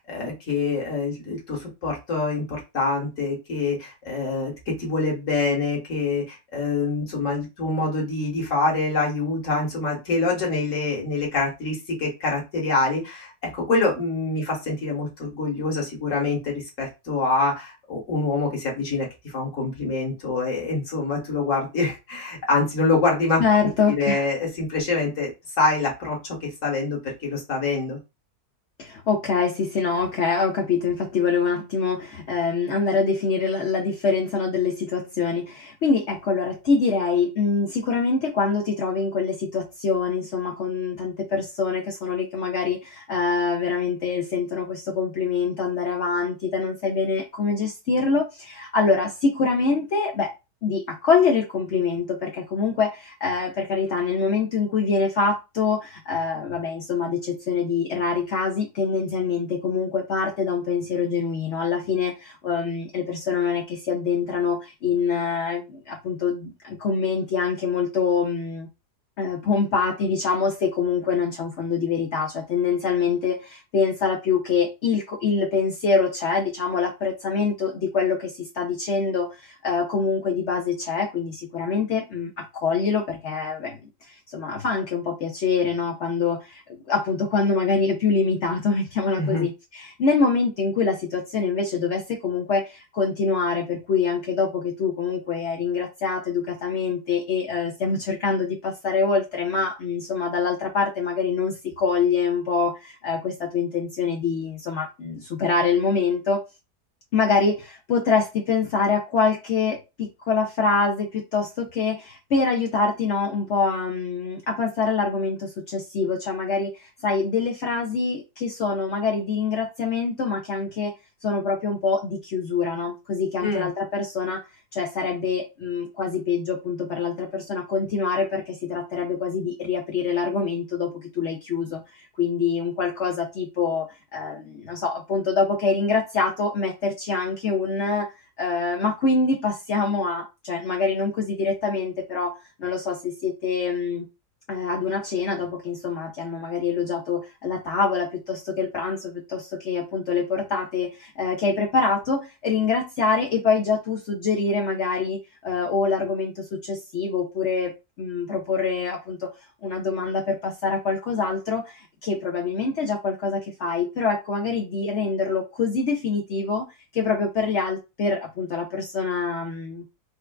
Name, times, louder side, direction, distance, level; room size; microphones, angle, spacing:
voice 1, 0.0-23.4 23.9-28.0 89.2-89.5 123.4-123.7, left 3 dB, 50° left, 1.6 m, -25 dB
voice 2, 23.4-24.3 28.8-50.3 50.6-68.7 69.2-83.8 84.1-89.5 89.8-106.4 107.1-120.9 121.2-124.4 124.7-138.1 138.4-142.3 142.6-144.1 144.5-159.3 159.6-166.6 166.9-169.9, left 5 dB, 70° left, 0.6 m, -25 dB
4.3 x 2.4 x 2.2 m
omnidirectional pair, 1.7 m